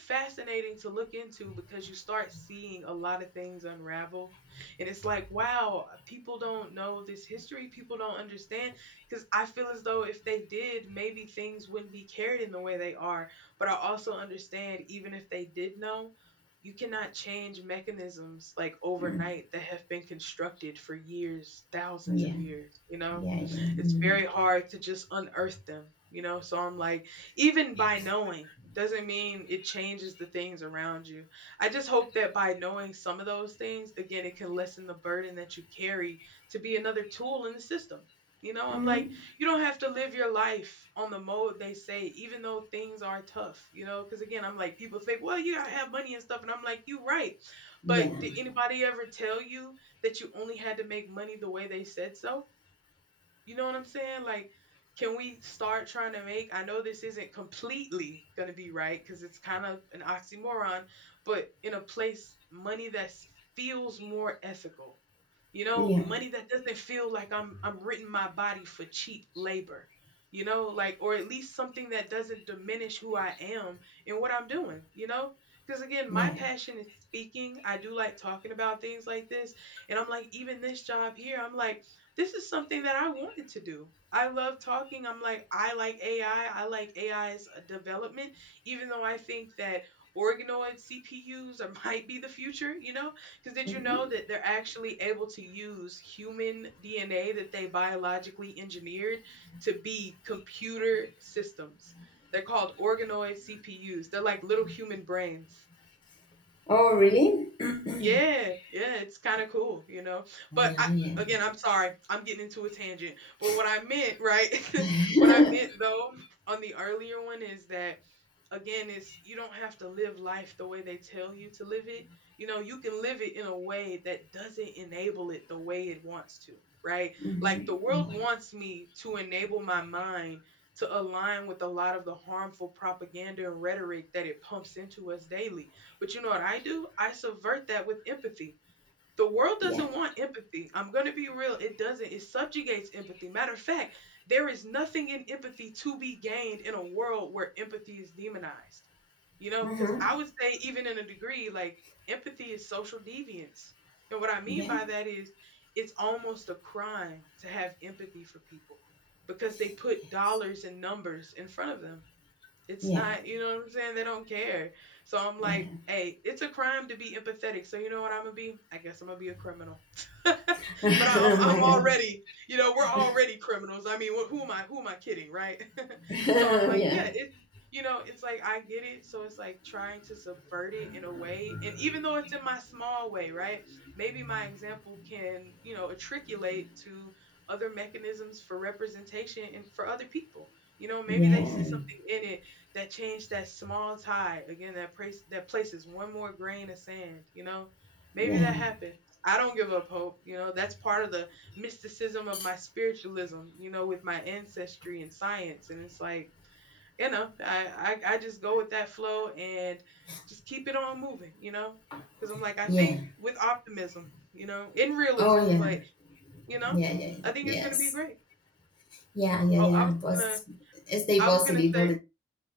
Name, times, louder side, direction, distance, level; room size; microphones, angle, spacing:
voice 1, 0.0-16.1 16.6-28.5 28.7-38.0 38.4-39.0 39.4-49.7 50.0-52.4 53.5-54.4 55.0-63.2 63.6-64.9 65.5-69.8 70.3-75.3 75.7-76.8 77.1-89.9 90.1-101.9 102.3-105.6 108.0-110.9 111.2-114.8 115.2-117.9 118.5-122.0 122.4-130.4 130.8-138.5 139.2-148.6 149.4-151.7 152.1-153.7 154.1-158.3 159.4-162.0 162.7-176.1 176.4-177.3 177.7-187.1 187.5-190.4 190.8-191.4 191.7-197.7 198.1-198.9 199.2-206.2 207.0-209.8 210.3-211.8 212.2-214.1 214.3-215.8 216.5-216.8 217.2-218.1 219.6-220.4 221.2-221.9, right 3 dB, 80° right, 1.0 m, -34 dB
voice 2, 19.0-19.4 22.1-22.5 23.1-24.2 24.5-24.6 27.9-28.1 30.0-30.1 38.7-39.2 47.8-48.5 65.7-66.1 69.4-69.5 76.1-76.5 93.6-94.1 99.5-99.6 102.0-102.1 102.8-103.1 103.4-103.6 104.7-104.8 106.7-108.3 110.5-111.4 113.4-113.6 114.8-115.7 119.1-119.2 127.2-128.2 130.0-130.1 139.6-140.0 143.1-143.2 149.6-150.3 154.5-154.9 159.5-159.7 160.0-160.4 162.8-163.2 165.4-165.8 170.5-172.0 172.7-173.2 176.1-177.3 178.9-179.2 179.7-179.9 180.7-182.4 182.7-182.8 183.4-183.8 184.2-184.8 185.8-185.9 186.3-186.7 191.1-191.9 198.2-198.7 202.3-202.5 210.1-210.2 211.9-212.0 212.3-213.1 213.9-214.0 215.2-215.8 216.3-218.0 219.1-220.6 220.9-222.0, left 1 dB, 25° left, 0.6 m, -28 dB
5.2 x 2.2 x 3.2 m
head